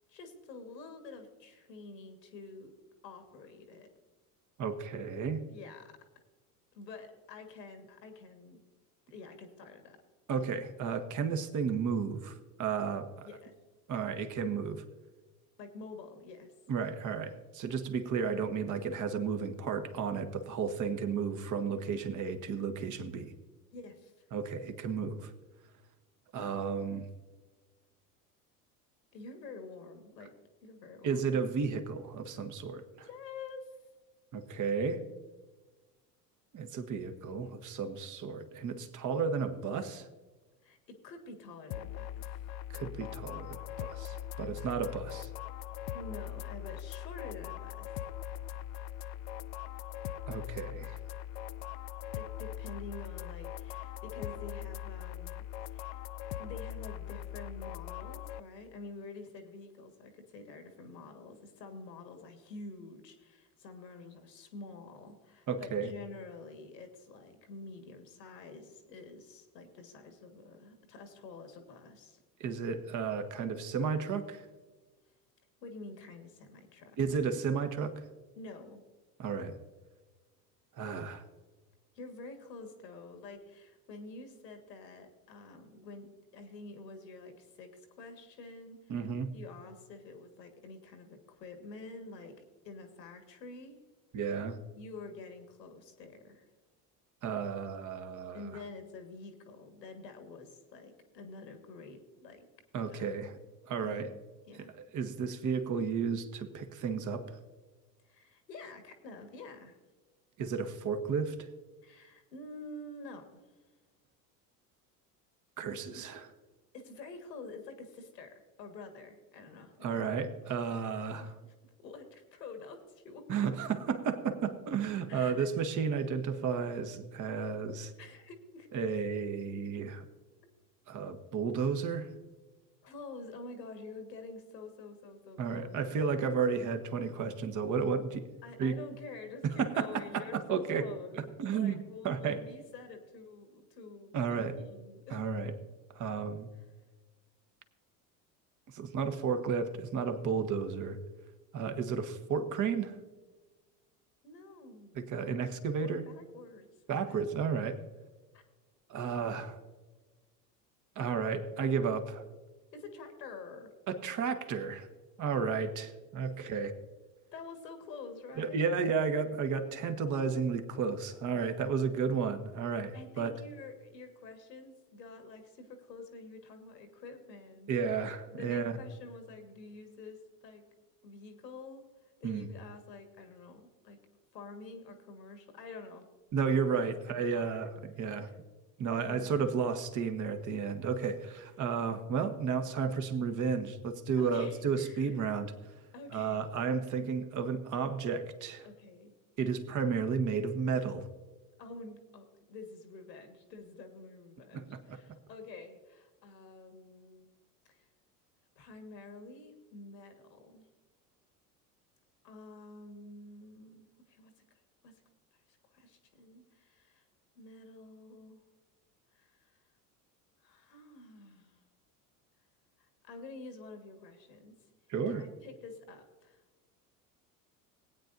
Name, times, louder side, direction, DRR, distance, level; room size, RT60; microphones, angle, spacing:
voice 1, 0.1-2.7 3.0-3.9 5.4-5.9 6.7-8.6 9.1-10.0 13.2-13.5 15.6-16.5 23.7-24.3 29.1-30.3 30.6-31.4 33.0-33.8 40.6-42.4 45.9-47.9 52.1-56.0 56.4-72.2 75.6-77.0 78.3-78.8 81.9-89.0 89.3-93.8 94.7-96.5 98.3-102.5 102.9-103.3 103.9-104.1 104.5-104.7 108.0-109.8 111.8-113.4 115.9-116.0 116.7-120.2 121.2-121.3 121.8-123.4 125.1-125.5 128.0-128.8 132.8-135.8 138.4-145.3 154.2-155.0 155.8-156.7 157.1-157.2 158.3-158.4 162.7-163.7 167.3-168.8 172.9-177.7 178.3-180.6 181.0-181.9 182.2-184.0 184.3-186.1 186.7-186.8 187.2-187.7 188.0-188.3 189.0-189.6 194.2-195.2 195.9-196.5 198.6-199.1 201.6-207.3 207.7-207.9 208.5-210.7 212.2-214.4 214.8-215.0 215.5-217.0 217.3-218.4 219.1-219.5 220.4-221.6 222.8-224.5 225.1-226.4, left 3 dB, 85° left, 5 dB, 1.8 m, -48 dB
voice 2, 4.6-5.4 10.3-13.3 13.9-14.8 16.7-23.3 24.3-25.3 26.3-27.1 31.0-33.1 34.3-35.0 36.5-40.1 42.7-45.3 50.3-51.0 65.5-65.9 72.4-74.4 77.0-78.0 79.2-79.6 80.7-81.2 88.9-89.3 94.1-94.6 97.2-98.4 102.7-103.3 103.7-104.1 104.7-107.4 110.4-111.5 115.6-116.3 119.8-121.3 123.3-127.9 128.7-130.0 130.9-132.1 135.4-138.3 138.6-138.8 139.4-140.9 141.4-141.8 142.0-142.4 144.1-144.5 145.1-145.5 145.9-146.5 148.7-151.0 151.5-152.9 154.9-156.0 156.9-157.8 158.9-159.6 160.9-162.2 163.9-164.9 165.2-166.7 168.4-173.3 177.7-178.8 182.2-182.5 186.3-188.3 188.8-195.5 196.1-198.7 199.4-201.1 204.5-205.0 224.9-225.2, right 6 dB, 40° right, 8 dB, 1.3 m, -33 dB
sound 1, 41.7-58.4, left 11 dB, 55° left, 0.5 m, -41 dB
19.0 x 9.1 x 2.6 m, 1.3 s
hypercardioid pair, 80°, 48 cm